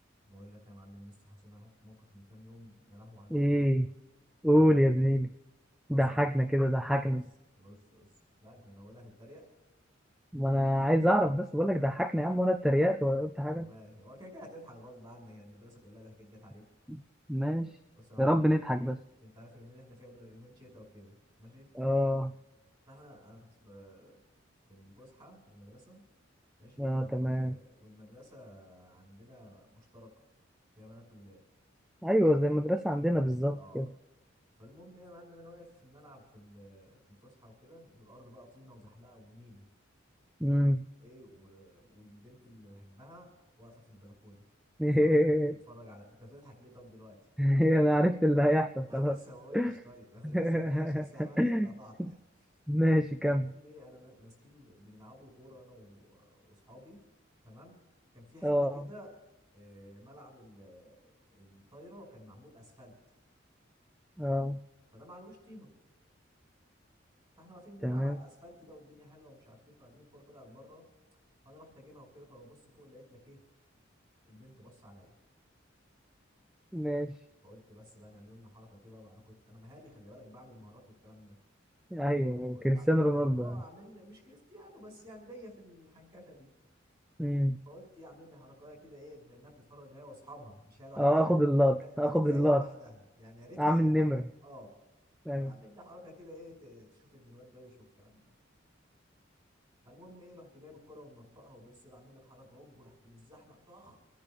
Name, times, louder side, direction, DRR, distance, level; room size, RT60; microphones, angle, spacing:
voice 1, 0.3-3.7 5.9-6.3 7.6-8.1 8.4-9.5 12.9-13.0 13.5-16.6 18.0-18.5 19.2-21.7 22.9-24.2 24.7-26.0 26.6-30.1 30.8-31.4 33.5-33.9 34.6-39.6 41.0-44.4 45.0-45.2 45.7-47.2 48.9-52.2 53.3-57.0 57.4-59.1 59.5-63.0 64.9-65.7 67.4-70.9 71.5-73.4 74.3-75.1 77.4-81.4 82.5-86.5 87.7-92.9 93.2-94.7 95.4-98.3 99.9-104.0, equal, 25° right, 1 dB, 5.4 m, -53 dB
voice 2, 3.3-3.9 4.4-5.3 5.9-7.3 10.3-13.7 16.9-17.0 17.3-17.7 18.2-19.0 21.7-22.3 26.8-27.6 32.0-33.9 40.4-40.8 44.8-45.6 47.4-49.2 49.5-49.8 50.2-51.7 52.0-52.1 52.7-53.5 58.4-58.9 64.2-64.6 67.8-68.2 76.7-77.2 81.9-83.6 87.2-87.6 91.0-92.6 93.6-94.2 95.3-95.5, equal, ahead, 9 dB, 0.4 m, -26 dB
27.5 x 10.5 x 3.5 m, 1.1 s
head